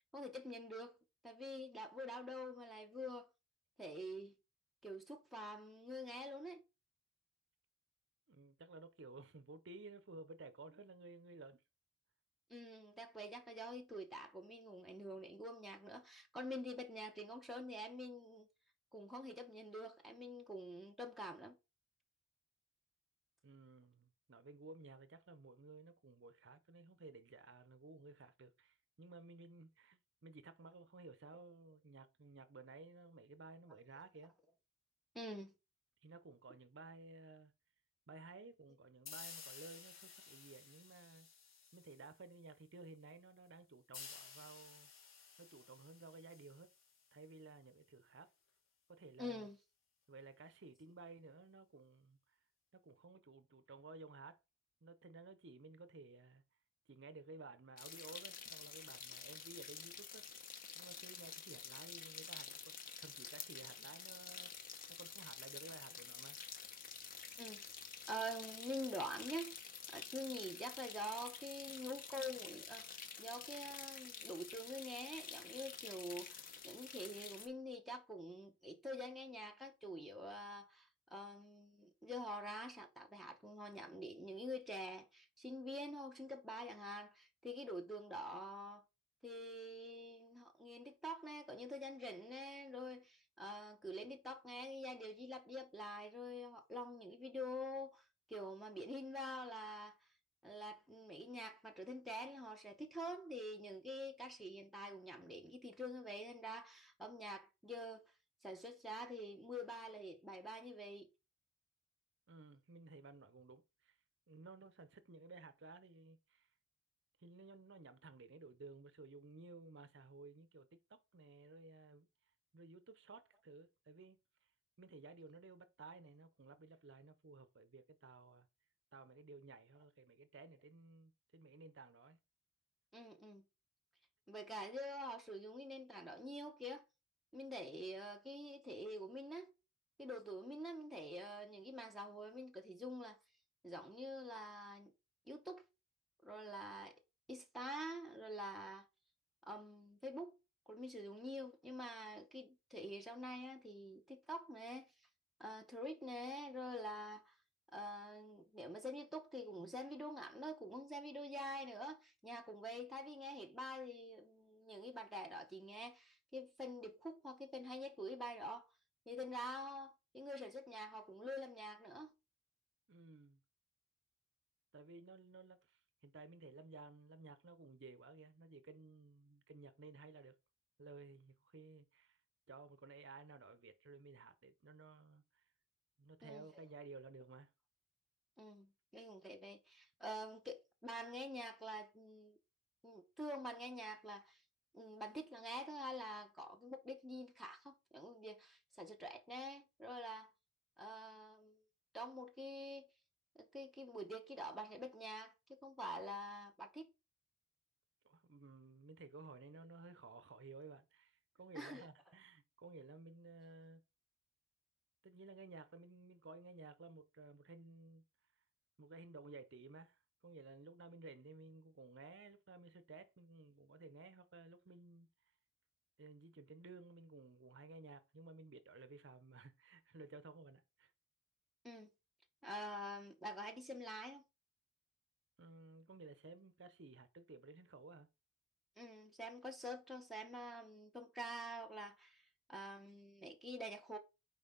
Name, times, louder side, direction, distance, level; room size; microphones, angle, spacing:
voice 1, 0.1-1.0 1.2-3.3 3.8-4.3 4.8-6.6 12.5-18.5 18.9-21.6 35.1-35.5 49.2-49.6 67.4-67.6 68.1-69.6 69.9-88.8 89.2-100.0 100.4-108.0 108.4-111.1 132.9-133.4 134.3-136.8 137.3-139.5 140.0-143.2 143.6-144.9 145.3-145.6 146.2-147.0 147.3-148.9 149.5-150.3 150.7-154.9 155.4-157.3 157.7-168.7 169.1-172.1 186.2-186.4 188.4-192.4 192.8-194.4 194.7-200.3 200.8-201.6 201.9-202.9 203.3-206.9 211.5-211.8 231.6-231.9 232.4-234.2 238.8-242.2 242.5-244.0, equal, ahead, 0.8 m, -47 dB
voice 2, 8.3-11.6 23.4-34.3 36.0-37.5 38.1-41.3 41.7-44.9 45.4-46.7 47.1-48.3 48.9-49.5 50.1-52.4 52.7-54.4 54.8-56.4 56.9-60.2 60.7-64.5 64.9-66.4 112.3-114.0 114.3-116.5 117.2-122.1 122.5-124.2 124.8-128.5 128.9-132.2 172.9-173.4 174.7-180.3 180.8-182.2 182.5-185.4 186.0-187.5 208.0-213.8 215.0-218.0 218.8-225.1 226.0-230.9 235.4-238.1, right 3 dB, 55° right, 0.6 m, -56 dB
sound 1, 39.1-42.4 43.9-47.4, left 6 dB, 70° left, 1.2 m, -55 dB
sound 2, 57.8-77.5, left 7 dB, 40° left, 0.7 m, -50 dB
5.5 x 4.5 x 3.9 m
head